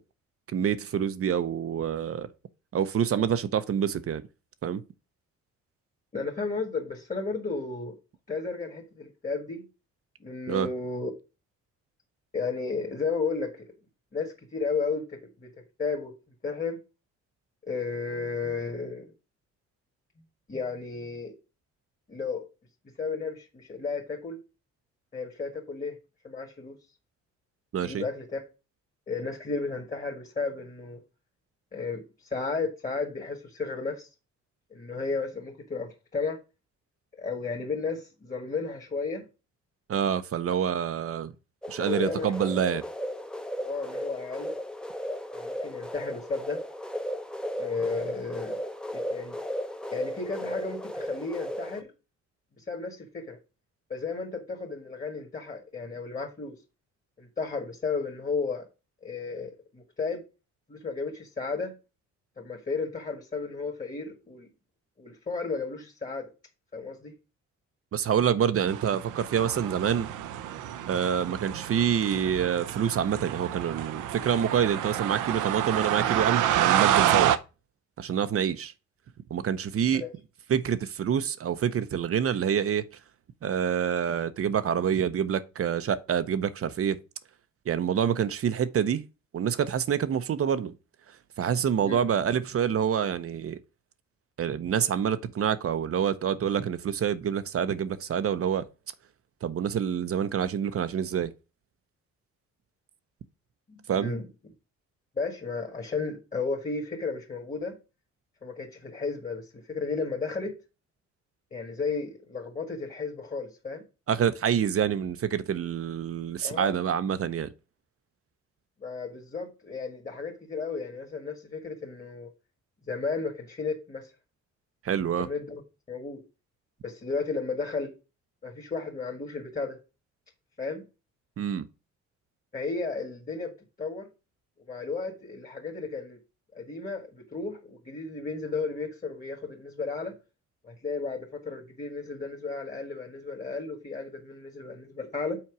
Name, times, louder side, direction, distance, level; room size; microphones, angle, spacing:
voice 1, 0.5-2.3 2.7-4.2 4.6-4.8 10.5-10.7 27.7-28.0 39.9-41.3 41.7-42.8 67.9-70.1 70.9-77.3 78.0-78.7 79.3-80.0 80.5-82.8 83.4-87.0 87.7-89.0 89.3-90.7 91.4-93.6 94.4-98.7 99.4-101.3 103.9-104.1 114.1-117.5 124.8-125.3 131.4-131.7, right 8 dB, 50° right, 0.7 m, -27 dB
voice 2, 6.1-7.9 8.3-9.6 10.2-11.1 12.3-13.6 14.1-15.5 15.8-16.1 16.4-16.8 17.6-19.1 20.5-21.3 22.1-22.4 23.0-24.4 25.1-25.9 26.2-26.7 27.8-28.4 29.1-31.0 31.7-32.0 32.3-34.1 34.7-36.4 37.1-39.2 41.8-42.8 43.6-44.5 45.3-46.6 47.6-48.6 48.9-49.4 49.9-51.9 52.6-53.4 53.9-56.6 57.2-58.6 59.0-60.2 60.7-61.7 62.4-64.5 65.0-66.3 66.7-67.1 79.9-80.1 91.8-92.1 103.7-104.3 105.2-107.8 108.4-110.5 111.5-113.8 116.4-116.7 118.8-122.3 122.9-124.0 125.2-125.6 125.9-126.2 126.8-127.9 128.4-129.8 130.6-130.8 132.5-133.5 133.8-134.1 134.7-136.2 136.5-140.1 140.6-145.4, left 4 dB, 25° left, 1.8 m, -33 dB
sound 1, 41.6-51.8, equal, 5° left, 0.8 m, -35 dB
sound 2, 68.7-77.4, right 11 dB, 85° right, 0.7 m, -28 dB
5.9 x 4.4 x 6.0 m
cardioid pair, 90°, 30 cm